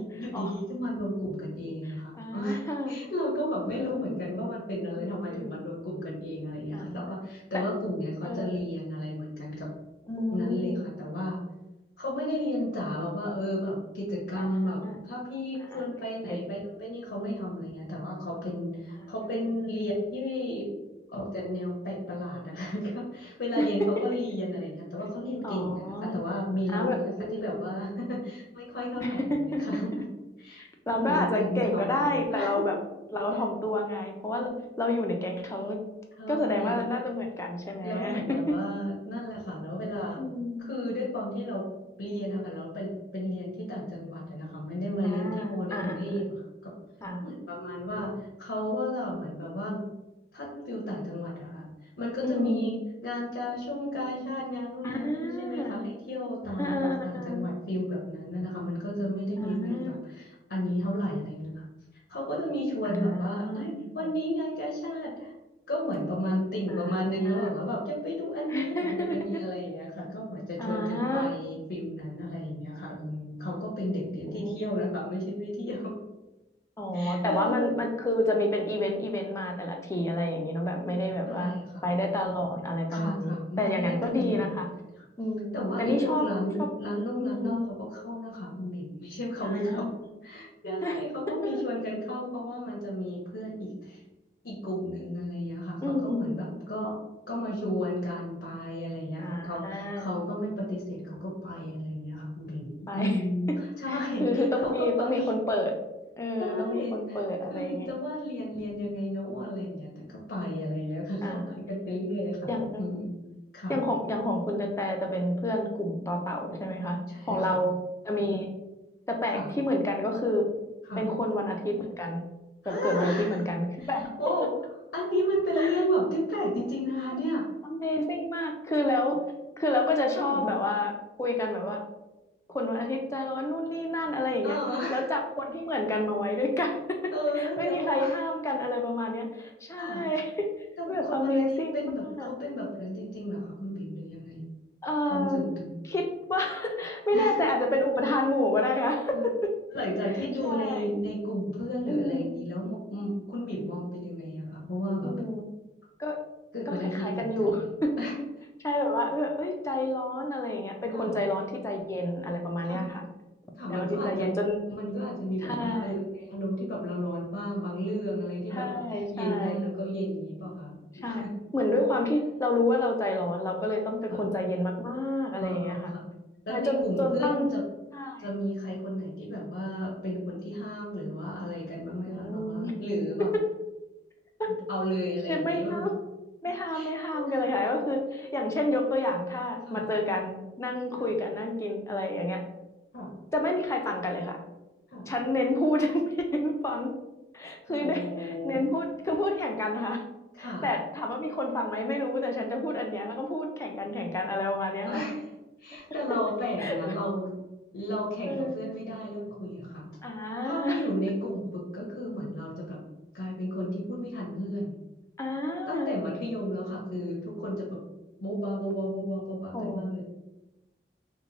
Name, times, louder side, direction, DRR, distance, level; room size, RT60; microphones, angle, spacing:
voice 1, 0.0-2.6 2.9-9.7 10.3-11.4 12.0-20.7 21.1-30.1 30.4-32.6 34.4-34.6 36.2-36.8 37.8-40.2 40.6-41.6 42.0-46.4 47.2-49.8 50.3-52.8 53.0-61.6 62.1-63.7 63.9-65.3 65.7-75.9 76.9-77.7 81.3-81.7 82.9-84.5 85.0-85.1 85.5-89.8 90.2-94.0 94.4-96.9 97.3-105.3 106.4-107.2 107.5-112.5 112.8-113.1 113.5-113.8 117.1-117.6 119.3-119.5 120.9-121.0 122.6-123.3 123.8-123.9 124.2-124.5 124.9-127.4 130.2-130.4 134.4-135.0 137.1-138.1 139.8-140.0 140.8-144.5 145.1-145.7 147.1-147.5 149.1-149.3 149.7-155.1 156.5-157.7 158.0-158.1 160.9-161.2 162.6-162.9 163.6-164.1 164.7-171.3 174.1-174.2 175.4-176.0 176.5-177.6 178.2-183.3 184.7-185.8 186.7-187.3 189.6-189.8 191.0-191.2 192.9-193.1 194.9-195.1 197.7-198.7 200.3-200.6 204.8-205.2 205.6-207.4 207.7-209.9 210.4-212.8 213.1-214.7 215.7-217.7 218.2-220.1, equal, 75° left, -3 dB, 0.8 m, -33 dB
voice 2, 2.2-3.0 3.7-4.3 4.9-5.6 6.7-7.1 7.5-7.6 8.2-8.6 10.1-10.8 14.4-14.5 14.8-15.0 15.7-15.8 16.2-16.4 23.6-23.7 25.4-26.2 26.7-27.9 29.0-29.8 30.6-32.8 33.1-34.5 34.8-35.8 36.3-38.6 40.2-40.7 45.0-46.0 47.0-47.2 52.2-52.8 54.8-55.8 56.6-57.4 59.4-60.0 62.8-63.9 66.7-67.5 68.5-69.2 70.6-71.3 74.3-74.6 76.8-81.5 81.8-84.7 85.2-86.3 86.6-86.7 87.2-87.6 89.4-89.9 90.8-91.0 91.4-91.6 95.8-96.5 99.2-100.1 102.9-103.2 103.9-105.7 106.2-107.9 108.5-108.9 111.2-111.6 112.5-113.0 113.7-117.0 117.3-117.7 118.0-118.5 119.1-120.5 121.0-122.2 122.7-124.4 125.6-125.8 127.7-129.2 129.6-130.9 131.2-131.8 132.5-134.6 134.9-140.5 140.9-141.7 142.1-142.3 144.8-145.5 145.8-149.2 150.4-150.9 151.9-152.3 155.0-155.5 156.0-156.2 156.7-157.9 158.6-163.0 163.7-164.6 165.4-166.0 168.5-169.6 171.0-171.2 171.5-175.9 176.5-177.5 177.9-178.3 182.1-182.7 183.3-183.4 184.4-184.5 185.3-185.9 186.4-192.4 193.3-194.4 195.1-196.9 197.3-200.0 200.4-205.1 206.6-206.9 208.3-208.7 210.0-210.8 215.2-215.9 219.5-220.1, left 1 dB, 15° left, 2 dB, 0.4 m, -29 dB
3.0 x 2.2 x 3.8 m, 1.0 s
head